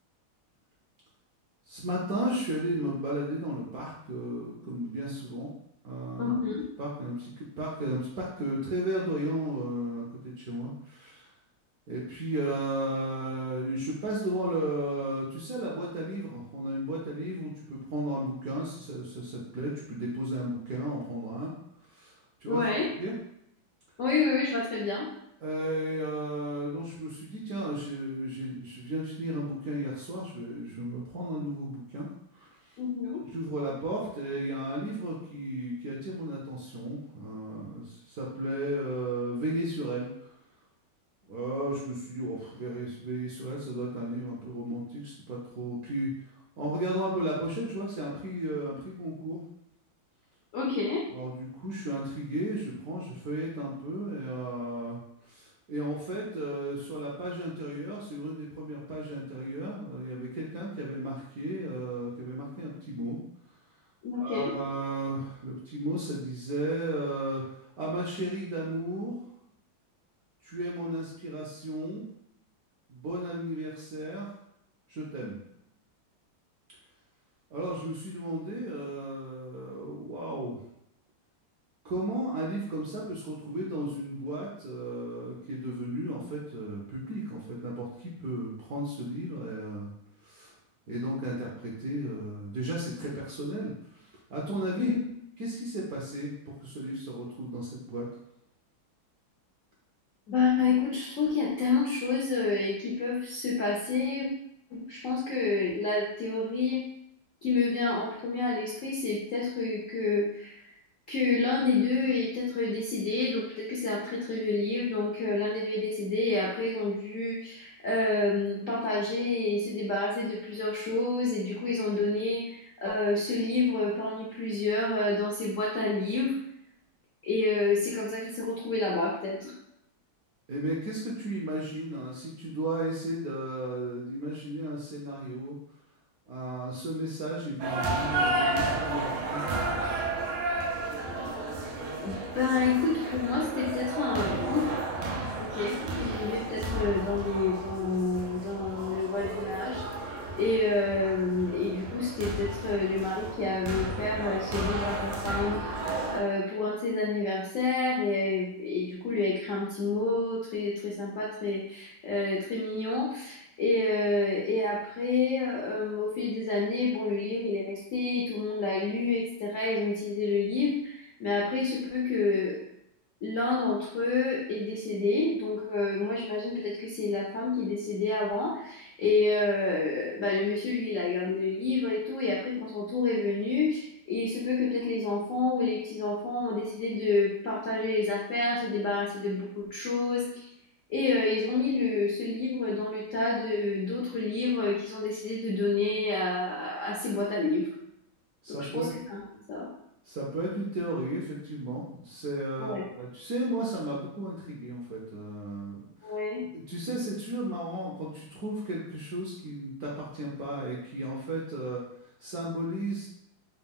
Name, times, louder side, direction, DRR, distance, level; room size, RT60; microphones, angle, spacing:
voice 1, 1.7-5.5 5.8-6.3 6.8-11.3 11.9-21.5 21.9-22.7 23.0-23.1 25.4-32.1 32.3-32.8 33.1-40.3 41.3-49.4 51.1-63.2 64.2-69.1 70.4-72.0 72.9-74.3 74.9-75.4 77.5-80.6 81.8-89.9 90.2-90.5 90.9-94.9 95.4-96.3 96.6-98.1 130.5-135.6 136.3-139.5 198.4-198.9 200.0-206.1 206.5-213.1, right 1 dB, 65° right, -4 dB, 0.9 m, -34 dB
voice 2, 6.2-6.6 22.4-22.9 24.0-25.1 32.8-33.2 50.5-51.0 64.0-64.5 94.8-95.1 100.3-104.3 104.7-106.8 107.4-110.7 111.1-126.4 127.2-129.5 142.0-144.8 145.4-149.8 150.4-172.6 173.2-190.5 190.9-197.7 198.5-199.2 199.5-199.7 202.6-202.9 206.0-206.5, left 3 dB, 75° left, -3 dB, 0.7 m, -29 dB
sound 1, 137.6-156.2, right 2 dB, 85° right, 1.5 m, -33 dB
4.2 x 2.3 x 3.5 m, 0.78 s
omnidirectional pair, 2.3 m